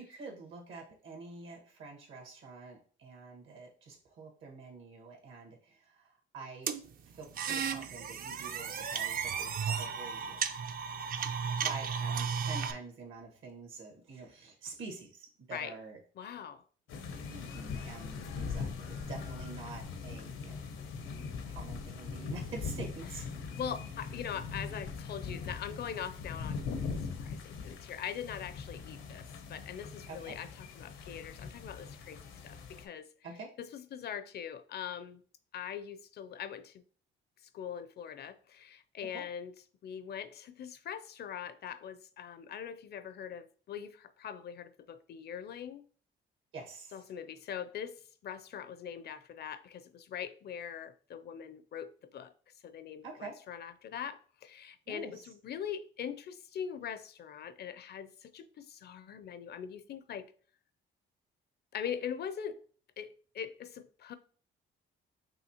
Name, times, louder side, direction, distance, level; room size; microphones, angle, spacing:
voice 1, 0.0-6.7 7.1-10.4 11.6-16.0 17.3-20.6 21.4-23.3 30.1-30.4 33.2-33.5 39.1-39.2 46.5-47.0 53.0-53.3 54.9-55.3, right 4 dB, 75° right, 1.6 m, -47 dB
sound 1, 6.7-12.7, right 6 dB, 45° right, 0.5 m, -34 dB
voice 2, 16.2-16.6 23.6-26.6 27.0-33.1 33.6-35.2 35.5-36.8 37.5-39.5 39.8-45.9 46.9-52.3 52.6-60.3 61.7-62.6 63.0-64.2, left 8 dB, 55° left, 0.5 m, -42 dB
sound 2, 16.9-32.8, left 5 dB, 85° left, 0.7 m, -41 dB
5.5 x 2.9 x 2.8 m
cardioid pair, 90°, 20 cm